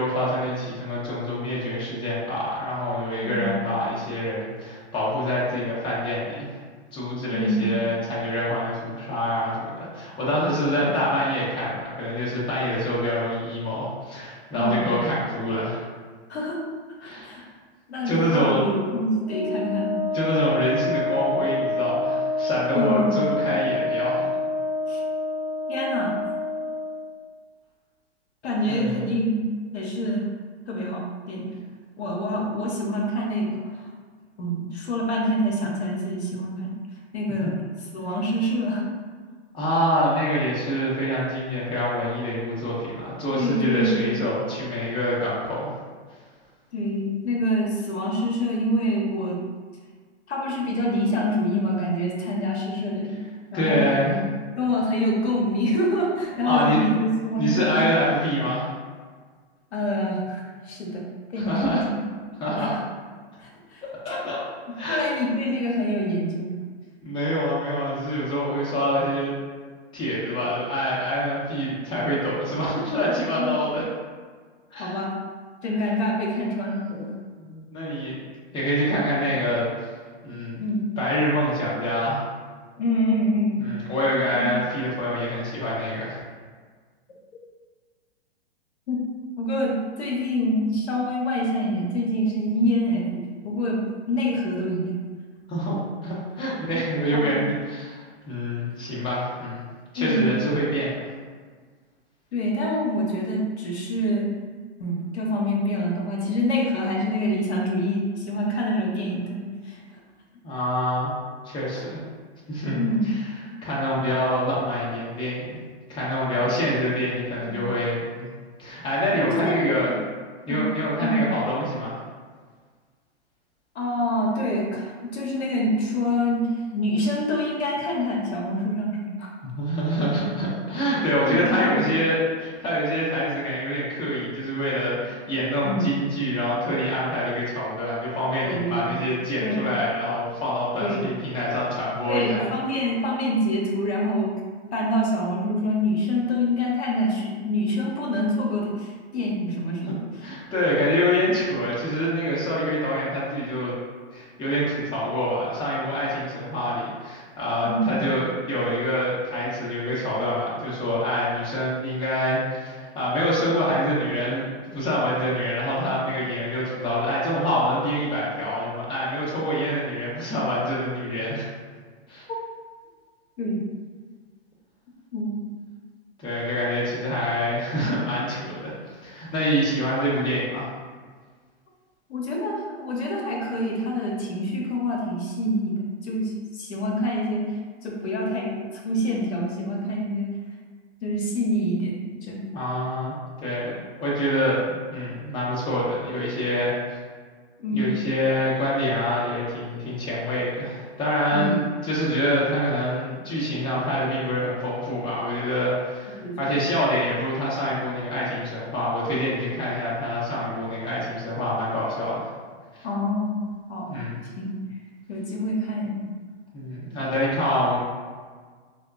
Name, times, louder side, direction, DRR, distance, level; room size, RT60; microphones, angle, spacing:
voice 1, 0.0-6.6 6.9-15.8 17.0-17.4 18.0-18.6 20.1-24.3 28.7-29.0 37.4-37.5 39.5-45.7 53.5-54.2 56.4-57.0 57.4-58.7 61.4-61.8 62.4-62.7 64.0-64.4 64.8-65.1 67.0-69.3 69.9-73.8 74.7-75.0 77.4-78.2 78.5-79.7 80.2-80.6 81.0-82.2 83.6-86.2 95.5-99.6 99.9-101.1 110.4-111.2 111.4-112.0 112.5-113.2 113.6-115.6 115.9-118.3 118.6-119.9 120.5-121.9 129.6-142.5 149.9-150.0 150.2-153.8 154.1-164.5 164.7-171.5 172.1-172.3 176.2-178.7 179.0-180.7 192.5-196.7 197.7-212.3 212.7-212.9 213.9-214.2 216.5-217.8, equal, 15° left, -7 dB, 0.8 m, -26 dB
voice 2, 3.2-3.7 7.3-7.8 10.8-10.9 14.5-15.0 16.3-16.6 17.0-17.4 17.9-20.0 22.7-23.2 24.9-25.0 25.7-26.2 28.4-29.4 29.7-30.3 30.7-31.5 32.0-33.9 34.4-36.7 37.1-37.5 37.9-38.9 43.3-44.1 46.7-49.4 50.3-53.2 53.5-54.2 54.6-57.9 59.7-61.0 61.3-61.8 62.6-62.8 63.4-64.2 64.8-66.5 73.3-73.6 74.8-75.1 75.6-77.1 80.6-80.9 82.8-83.7 84.2-84.5 88.9-89.0 89.4-93.8 94.1-95.0 97.1-97.3 100.0-100.3 102.3-104.3 104.8-109.8 112.7-113.1 117.5-117.6 119.2-119.8 120.5-120.7 121.0-121.2 123.7-129.3 131.3-131.9 135.6-135.9 138.4-139.0 139.4-139.6 140.8-141.0 142.1-144.3 144.7-150.0 157.6-158.1 173.4-173.6 175.1-175.4 182.1-187.5 187.8-188.6 188.8-190.3 191.0-192.4 197.6-197.9 201.3-201.7 206.2-206.3 212.8-213.4 213.7-213.9 214.4-214.5 215.1-216.1, left 1 dB, 70° left, -2 dB, 0.8 m, -26 dB
Wind instrument woodwind instrument, 19.2-27.1, left 2 dB, 25° right, 0.3 m, -27 dB
4.3 x 2.2 x 2.4 m, 1.6 s
hypercardioid pair, 120°, 34 cm